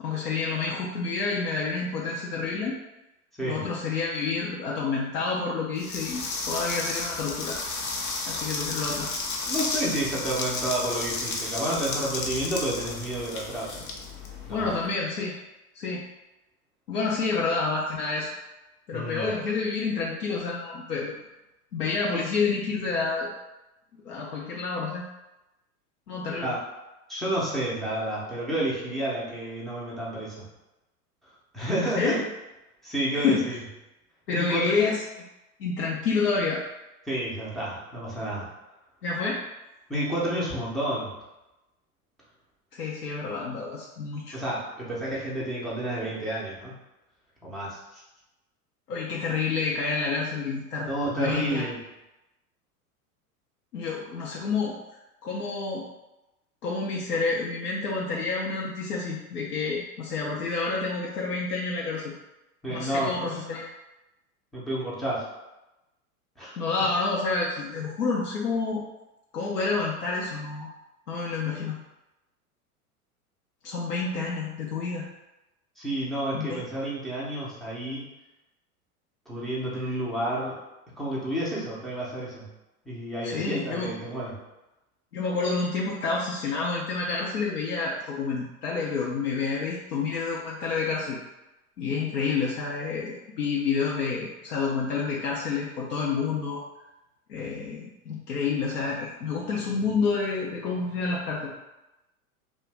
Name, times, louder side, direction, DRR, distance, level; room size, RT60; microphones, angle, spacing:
voice 1, 0.0-2.8 3.4-7.6 8.3-9.1 14.5-15.4 15.7-16.0 16.9-18.3 18.9-21.2 21.7-23.3 24.0-25.0 26.1-26.5 32.0-32.2 33.1-33.5 34.3-35.0 35.6-36.6 39.0-39.4 42.7-44.4 48.9-50.9 51.1-51.7 53.7-54.8 55.2-55.9 56.6-62.1 62.7-63.7 66.6-68.8 69.3-70.7 71.1-71.8 73.6-75.1 76.3-76.6 83.2-83.9 85.1-91.2 91.8-96.6 97.3-101.5, left 4 dB, 85° left, -3 dB, 0.6 m, -29 dB
sound 1, 5.8-14.8, left 3 dB, 45° left, 0.6 m, -32 dB
voice 2, 9.5-13.8 14.5-14.7 18.9-19.3 26.4-26.6 27.1-30.5 31.5-32.2 32.8-33.5 34.3-34.8 37.1-38.5 39.9-41.1 44.3-46.7 47.4-48.0 50.9-51.8 62.6-63.3 64.5-65.2 66.4-66.6 75.8-78.1 79.3-80.6 81.0-82.5 82.9-84.4, right 1 dB, ahead, -8 dB, 0.3 m, -30 dB
2.5 x 2.0 x 3.1 m, 0.97 s
hypercardioid pair, 90°, 45 cm